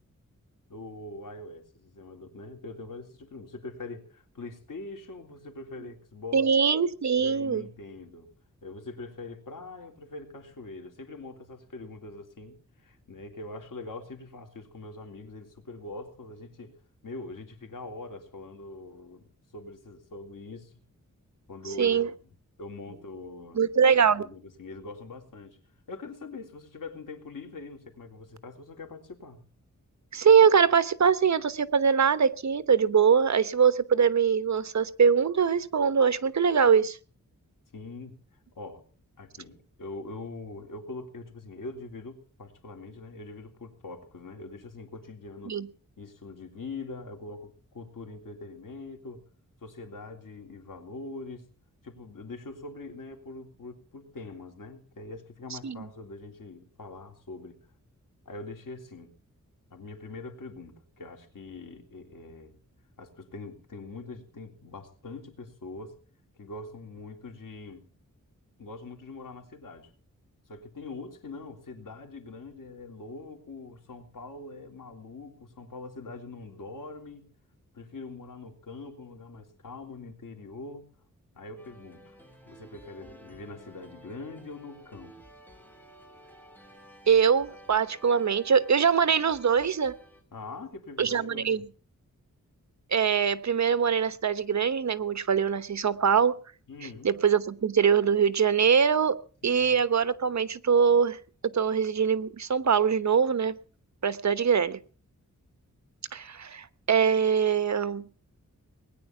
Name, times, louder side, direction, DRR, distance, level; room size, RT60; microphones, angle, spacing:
voice 1, 0.7-6.5 7.2-8.3 8.6-16.8 17.0-20.8 21.5-22.3 22.6-23.7 24.2-25.6 25.9-29.4 37.7-38.8 39.2-45.6 46.0-49.2 49.6-51.5 51.8-57.6 58.2-59.1 59.7-62.6 63.0-66.0 66.4-67.9 68.6-69.9 70.5-77.3 77.7-80.9 81.3-82.2 82.4-85.2 90.3-91.7 96.7-97.2 99.4-99.7, left 3 dB, 85° left, 4 dB, 3.4 m, -43 dB
voice 2, 6.3-7.6 21.7-22.1 23.6-24.2 30.1-37.0 45.5-45.7 55.6-55.8 87.1-89.9 91.0-91.6 92.9-96.4 97.0-99.2 99.4-101.2 101.5-103.6 104.0-104.8 106.1-108.0, right 6 dB, 60° right, 14 dB, 1.0 m, -23 dB
sound 1, 81.6-90.2, right 1 dB, 5° left, 3.5 m, -53 dB
20.5 x 10.0 x 5.9 m, 0.42 s
wide cardioid pair, 120°, 31 cm